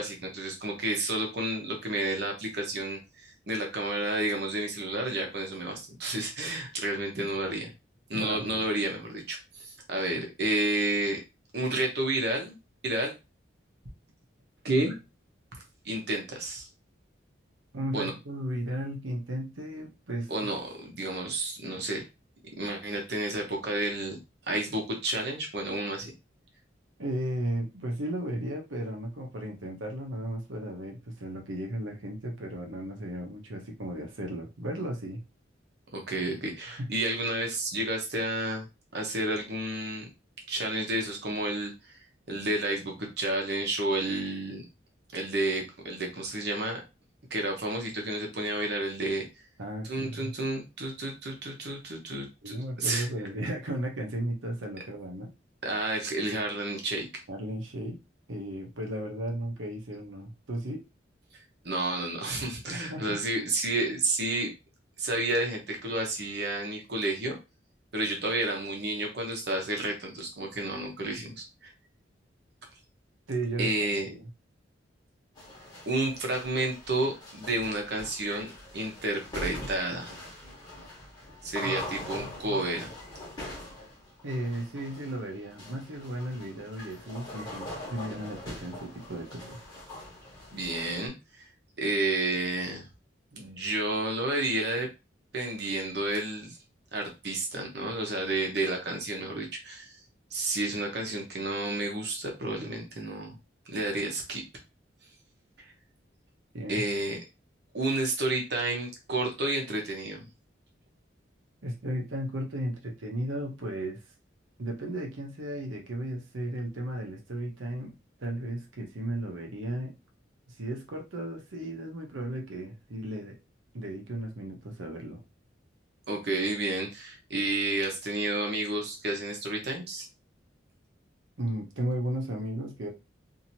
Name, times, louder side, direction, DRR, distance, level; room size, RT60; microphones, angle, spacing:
voice 1, 0.0-7.7 8.1-11.2 11.5-12.6 12.8-13.1 14.6-14.9 15.8-16.7 17.9-18.1 20.3-22.0 22.6-24.2 24.5-26.1 35.9-38.7 38.9-40.1 40.5-41.7 42.3-44.6 45.1-46.8 47.3-49.3 49.8-53.1 55.6-57.1 61.6-64.5 65.0-67.4 67.9-71.7 73.6-74.1 75.9-80.1 81.4-82.9 90.5-91.5 91.8-92.9 93.3-94.9 95.3-96.6 96.9-100.0 100.3-103.4 103.7-104.4 106.7-107.2 107.7-110.2 126.1-130.1, right 2 dB, 60° right, 1 dB, 1.0 m, -31 dB
voice 2, 8.1-8.6 17.7-20.5 27.0-35.2 36.8-36.9 49.6-50.3 52.4-55.3 57.3-58.0 58.3-60.8 62.7-63.2 73.3-74.3 81.6-82.6 84.2-89.6 106.5-106.8 111.6-114.0 114.6-117.9 118.2-119.9 120.5-123.3 123.7-125.2 131.4-132.9, right 1 dB, 90° right, 2 dB, 0.8 m, -35 dB
sound 1, 75.4-91.1, left 1 dB, 20° left, 1.3 m, -43 dB
2.9 x 2.7 x 2.7 m, 0.26 s
head